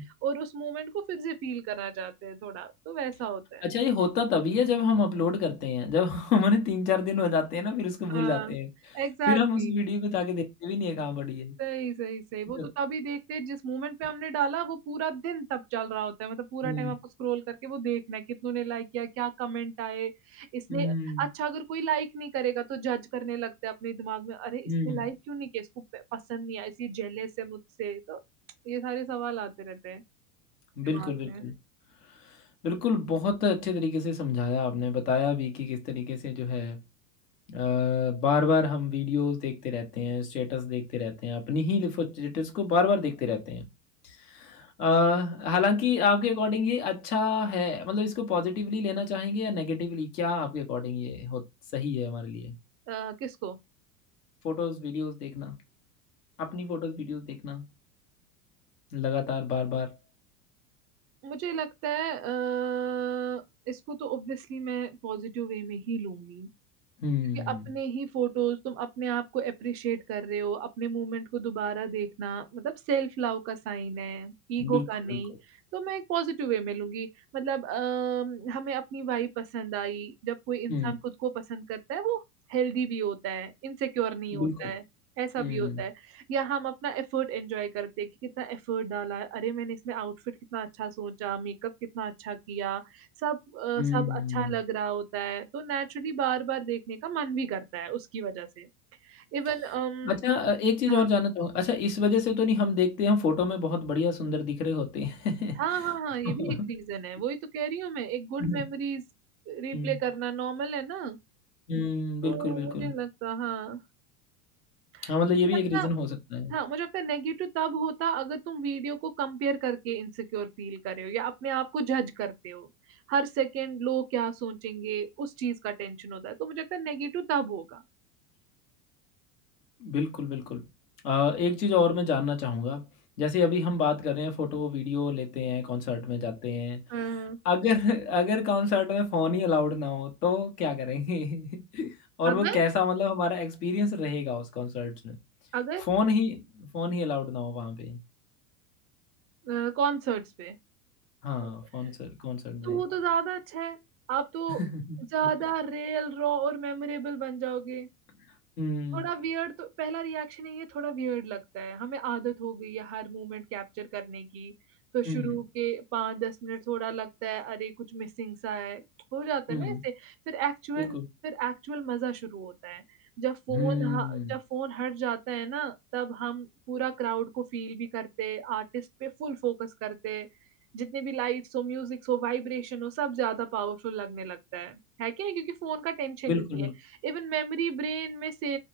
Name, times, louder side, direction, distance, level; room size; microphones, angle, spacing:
voice 1, 0.2-3.7 8.1-8.5 8.9-9.8 11.6-25.7 25.9-28.2 28.6-30.0 30.8-31.4 52.9-53.6 61.2-66.5 67.3-82.2 82.5-84.8 85.2-98.7 99.0-100.2 100.9-101.1 105.6-109.0 109.5-111.2 112.2-113.8 114.9-115.1 115.4-115.9 116.5-127.8 136.9-137.4 142.2-142.6 145.5-145.8 149.4-150.6 151.4-151.5 151.8-151.9 152.6-153.8 154.1-154.6 155.1-157.9 158.9-164.5 164.9-168.8 169.1-171.0 171.2-172.8 173.2-180.3 180.7-186.7 187.0-188.6, right 8 dB, 30° right, 0.4 m, -32 dB
voice 2, 3.6-8.7 9.3-11.5 12.5-12.7 16.6-16.9 20.7-21.2 24.7-25.1 30.8-31.5 32.6-36.8 37.5-43.7 44.3-51.4 51.7-52.5 54.4-55.5 56.4-57.6 58.9-59.9 67.0-67.6 74.6-74.8 75.1-75.2 80.7-80.9 84.3-84.7 85.4-85.8 93.8-94.5 100.0-105.6 106.2-106.7 108.4-108.6 109.7-110.0 111.7-112.9 115.1-116.5 129.8-130.6 131.0-132.8 133.2-136.8 137.4-141.9 142.2-145.2 145.9-148.0 151.2-152.8 154.6-155.0 158.6-159.0 165.1-165.3 169.5-169.8 170.8-171.0 173.5-174.3 186.3-186.7, left 5 dB, 85° left, 0.9 m, -28 dB
2.4 x 2.0 x 2.9 m
hypercardioid pair, 90°, 46 cm